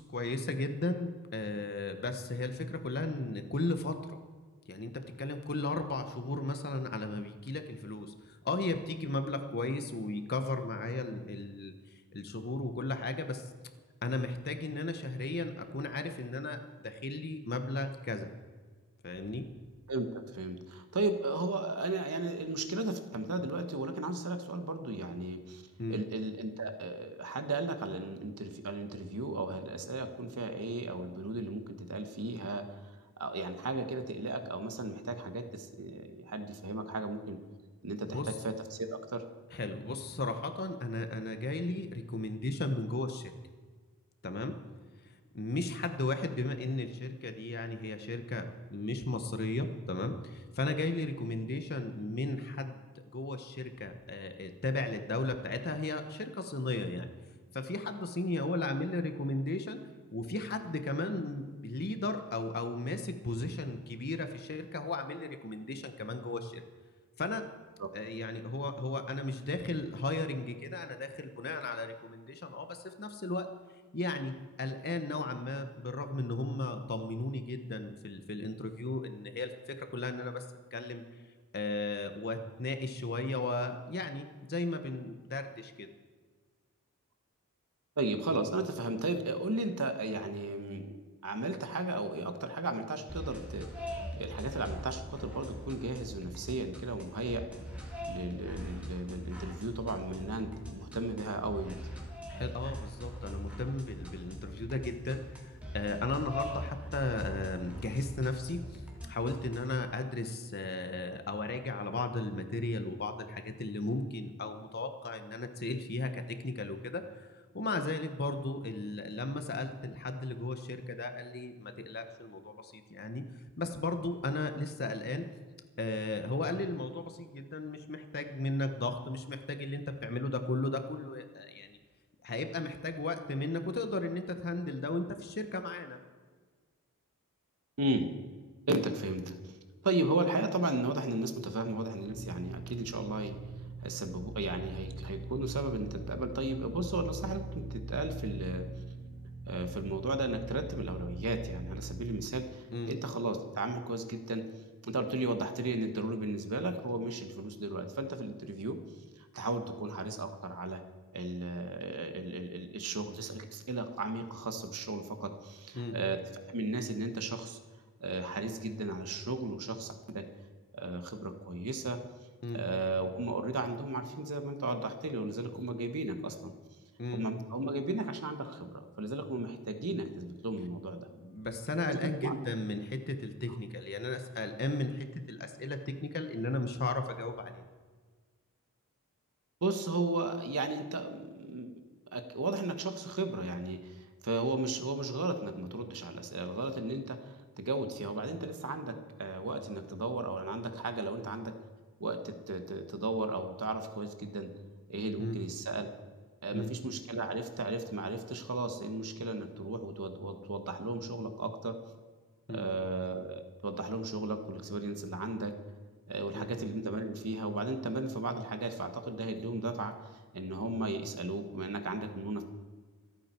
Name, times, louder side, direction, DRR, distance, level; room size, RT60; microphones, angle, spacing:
voice 1, 0.0-4.1 4.7-11.7 12.1-13.5 14.0-16.6 16.8-18.3 19.0-19.4 25.8-26.0 38.1-38.3 39.5-43.4 44.2-44.5 45.3-52.8 53.1-57.1 57.5-59.8 60.1-66.6 67.2-67.4 67.9-73.5 73.9-79.5 79.8-80.4 80.7-81.0 81.5-85.9 102.3-105.4 105.7-108.8 109.1-117.3 117.5-123.2 123.6-125.2 125.8-131.8 132.2-136.0 152.7-152.9 165.7-166.0 172.4-172.6 177.0-177.2 181.1-187.6 205.2-205.4 206.5-206.7 212.5-212.7 216.3-216.5, left 2 dB, 45° left, 9 dB, 1.2 m, -35 dB
voice 2, 19.9-25.6 25.9-32.6 33.2-37.4 37.8-39.2 67.8-67.9 88.0-93.7 94.2-97.4 98.1-101.8 137.8-138.1 138.7-139.4 139.8-143.4 143.8-148.7 149.5-154.4 154.8-158.8 159.3-160.8 161.1-166.2 166.5-167.6 168.0-170.2 170.7-172.0 172.5-176.5 177.1-181.1 181.9-182.4 183.5-183.6 189.6-191.7 192.1-201.5 202.0-204.5 204.9-205.9 206.4-211.7 212.5-215.5 216.1-219.9 220.3-222.4, right 2 dB, 90° right, 9 dB, 1.3 m, -35 dB
sound 1, 93.1-109.8, equal, 5° right, 2.2 m, -43 dB
sound 2, 142.1-152.3, right 2 dB, 35° right, 1.9 m, -42 dB
26.0 x 8.9 x 4.5 m, 1.4 s
head